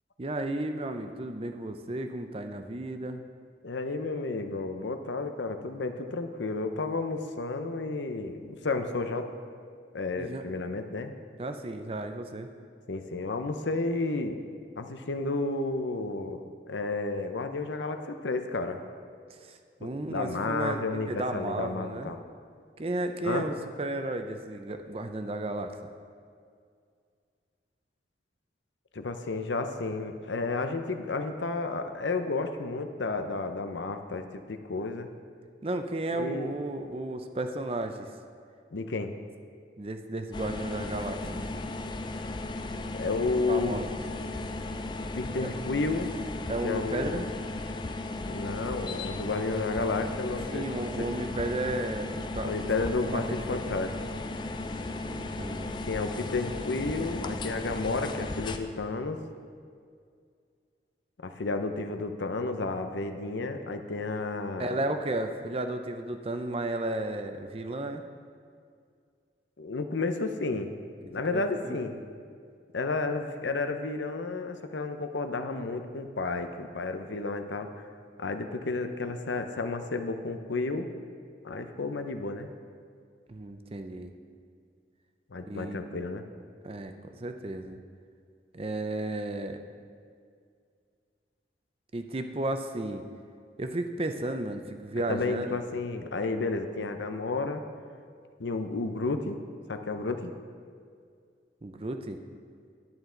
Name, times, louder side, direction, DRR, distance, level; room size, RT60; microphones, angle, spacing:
voice 1, 0.2-3.2 10.2-10.4 11.4-12.5 19.3-22.2 22.8-25.8 35.6-38.1 39.8-41.2 43.5-44.0 45.4-45.5 46.5-47.2 50.5-52.5 53.1-53.2 53.5-53.6 55.1-55.8 64.6-68.0 71.0-71.8 83.3-84.1 85.5-85.8 86.6-86.9 87.2-87.8 88.5-89.6 91.9-93.0 93.6-95.6 101.6-102.2, right 2 dB, 30° right, 7 dB, 0.5 m, -33 dB
voice 2, 3.6-9.3 9.9-11.1 12.9-14.4 14.8-16.4 16.7-18.8 19.8-22.2 23.2-23.5 28.9-35.1 36.1-36.6 38.7-39.1 42.9-43.8 45.1-46.1 46.6-47.3 48.2-50.7 51.0-51.1 52.4-53.9 55.9-59.2 61.2-64.8 69.6-70.7 71.1-72.0 72.7-77.7 78.2-80.9 81.4-82.5 85.3-86.2 95.0-97.6 98.4-99.4 99.7-100.3, left 3 dB, 85° left, 7 dB, 0.7 m, -32 dB
sound 1, 40.3-58.6, left 2 dB, 25° left, 0.4 m, -36 dB
10.5 x 9.4 x 3.9 m, 2.2 s
head